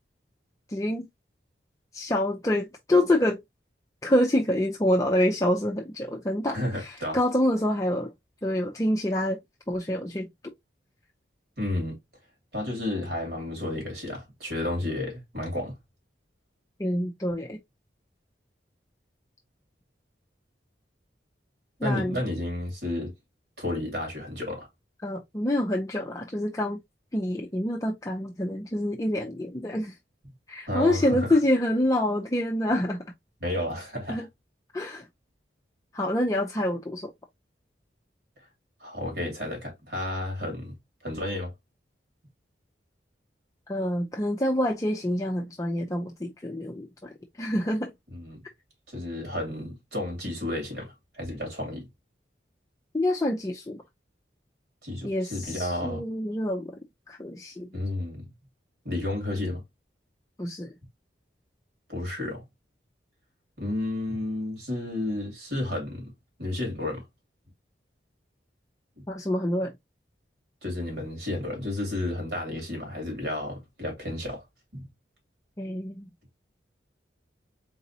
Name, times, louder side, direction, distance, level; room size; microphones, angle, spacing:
voice 1, 0.7-1.1 1.9-3.4 4.0-8.1 8.4-9.4 9.7-10.2 16.8-17.6 21.8-22.2 25.0-26.8 27.1-29.9 30.5-33.0 34.1-34.3 34.7-35.1 35.9-37.1 43.7-47.1 47.4-47.9 52.9-53.8 55.0-56.8 57.1-57.7 60.4-60.7 69.1-69.7 75.6-76.1, left 1 dB, 20° left, 0.5 m, -27 dB
voice 2, 6.5-7.2 11.6-12.0 12.5-15.8 21.8-23.1 23.6-24.7 30.7-31.4 33.4-34.3 38.8-40.8 41.0-41.5 48.1-48.4 48.9-51.9 54.8-56.0 57.7-58.3 58.8-59.6 61.9-62.4 63.6-66.1 66.4-67.0 69.0-69.1 70.6-74.4 74.7-74.9, left 1 dB, 65° right, 2.5 m, -32 dB
4.0 x 4.0 x 2.7 m
head